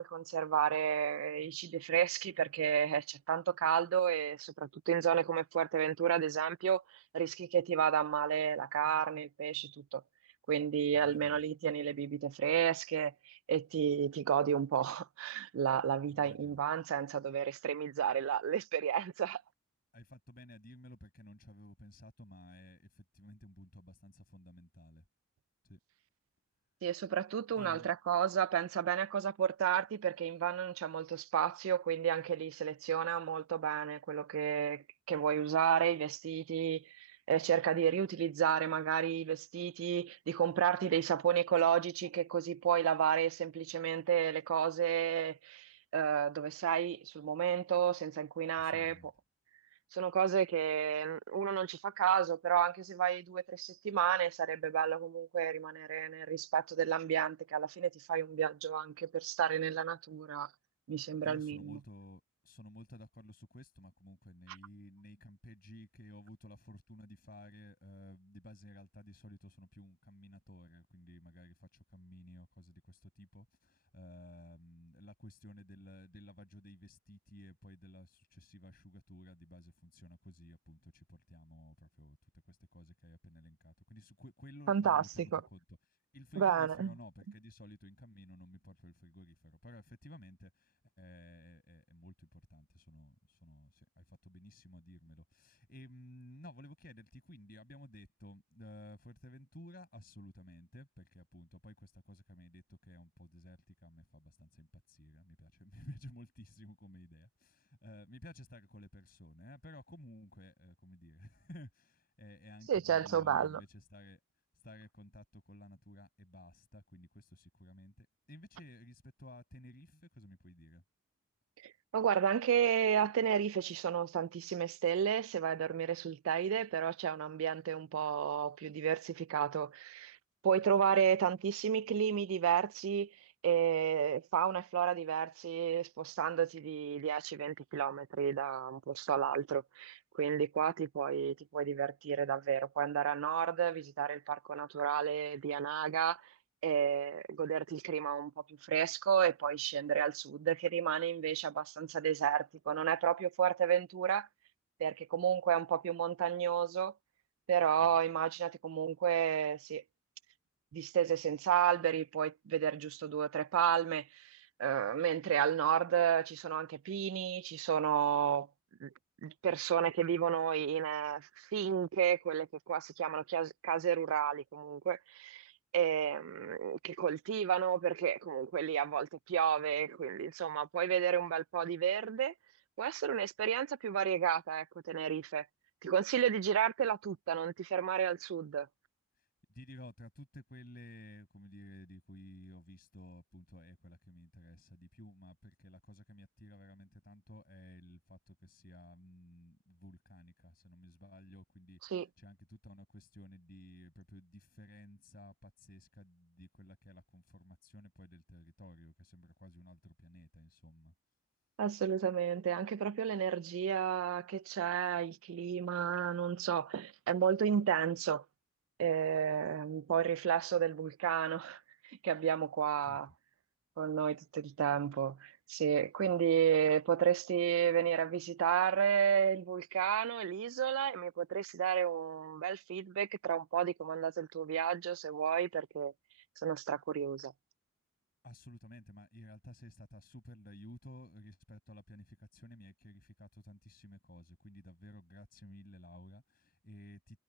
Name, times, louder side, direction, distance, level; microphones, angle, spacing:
voice 1, 0.0-6.8 7.1-10.0 10.5-19.4 26.8-36.8 37.3-49.0 49.9-60.5 60.9-61.8 84.7-85.4 86.4-86.9 112.7-113.6 121.9-130.2 130.4-133.1 133.4-146.2 146.6-148.3 148.6-154.3 154.8-156.9 157.5-159.8 160.7-164.0 164.6-168.5 168.8-168.9 169.2-175.4 175.7-182.3 182.8-185.5 185.8-188.7 201.9-202.1 211.6-218.2 218.8-221.6 222.0-223.1 223.8-235.9 236.4-237.3, right 9 dB, 80° right, 0.3 m, -31 dB
voice 2, 10.9-11.4 16.1-16.6 19.9-25.0 25.6-25.8 27.6-27.9 48.6-49.1 61.2-85.6 86.1-114.2 114.6-120.8 157.8-158.0 189.5-210.9 222.8-223.0 238.2-247.2, left 1 dB, 45° left, 6.0 m, -55 dB
head